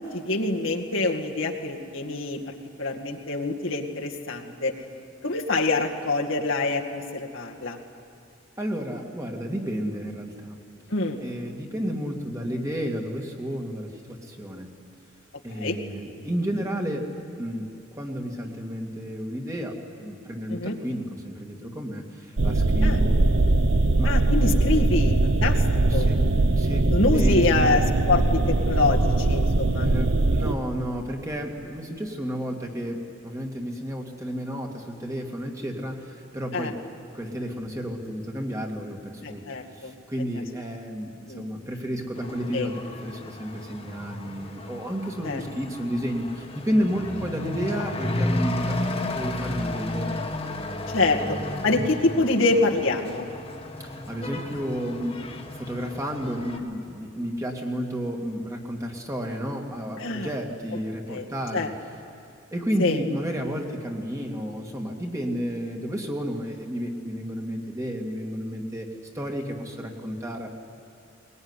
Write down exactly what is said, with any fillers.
Ti viene in mente un'idea che ritieni particolarmente utile e interessante, come fai a raccoglierla e a conservarla? Allora, guarda, dipende in realtà. Mh. Ehm, dipende molto dalle idee, da dove sono, dalla situazione. Okay. Ehm, in generale, mhmm, quando mi salta in mente un'idea, mhmm, prendo il mio Mh-mh. taccuino, che ho sempre dietro con me, la scrivo. Ah. Ah, Ma quindi scrivi, sì, fantastico. sì, Non usi, e ehm, supporti tecnologici insomma. Ehm, no, no, perché m'è successo una volta che ovviamente mi segnavo tutte le mie note sul telefono, eccetera, però poi Eh. quel telefono si è rotto, ho dovuto cambiarlo e ho perso Eh tutto. certo, eh Quindi, ehm, caspita. insomma, preferisco da quelle di oggi, Sì. preferisco sempre segnarmi o anche solo uno Certo. schizzo, un disegno. Dipende molto poi dall'idea e dal Certo, ma di che tipo di idee parliamo? Ad esempio, mhmm, fotografando, mhmm, mi piace molto, mhmm, raccontar storie, no, a Ah, progetti, okay, reportage. certo. E quindi Sì. magari a volte cammino, insomma dipende dove sono e mi ve mi vengono in mente idee, mi vengono in mente storie che posso raccontare.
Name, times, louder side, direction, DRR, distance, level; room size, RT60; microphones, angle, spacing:
voice 1, 0.0-4.7 5.2-7.8 10.9-11.2 15.6-15.8 20.5-20.8 22.8-23.0 24.0-25.6 25.9-26.1 26.9-27.8 28.1-29.9 36.5-36.7 39.2-39.9 41.3-41.4 42.5-42.7 45.2-45.4 50.9-51.2 51.6-53.3 60.0-60.3 61.1-61.3 61.5-61.7 62.8-63.0, left 3 dB, 75° left, 0 dB, 2.2 m, -25 dB
voice 2, 8.6-10.6 11.2-14.7 15.4-17.1 17.4-23.2 24.0-24.1 25.9-26.2 26.5-27.7 29.8-36.8 37.1-39.4 39.7-50.2 51.0-51.5 53.8-61.7 62.5-68.9 69.1-70.5, equal, 15° right, 1 dB, 2.3 m, -31 dB
sound 1, 22.4-30.5, right 2 dB, 65° right, 0.9 m, -21 dB
Truck / Accelerating revving vroom, 42.1-56.6, left 1 dB, 30° left, 1.8 m, -33 dB
21.5 x 21.0 x 9.8 m, 2.7 s
head